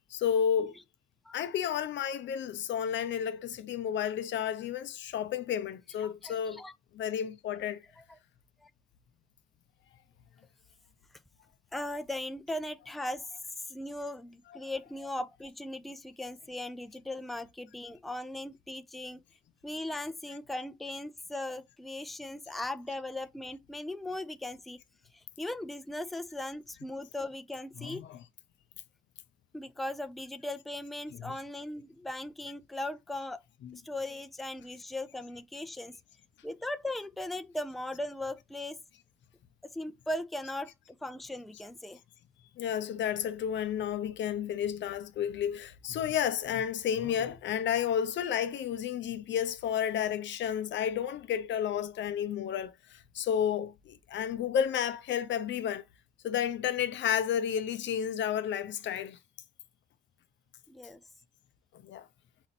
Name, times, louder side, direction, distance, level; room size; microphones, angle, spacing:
voice 1, 0.1-0.8 1.3-6.6 6.9-7.8 14.5-14.8 26.8-26.9 27.7-28.2 31.1-31.4 33.6-33.8 42.6-55.8 56.2-59.2 61.7-62.1, left 9 dB, 65° left, 0.5 m, -32 dB
voice 2, 6.0-6.7 8.0-8.1 8.6-8.7 11.7-13.4 13.7-19.2 19.6-24.8 25.1-28.0 29.5-33.4 33.7-36.0 36.4-38.8 39.7-40.7 41.0-42.0 60.7-61.0, left 1 dB, ahead, 0.4 m, -38 dB
4.2 x 2.6 x 4.1 m
cardioid pair, 90°, 20 cm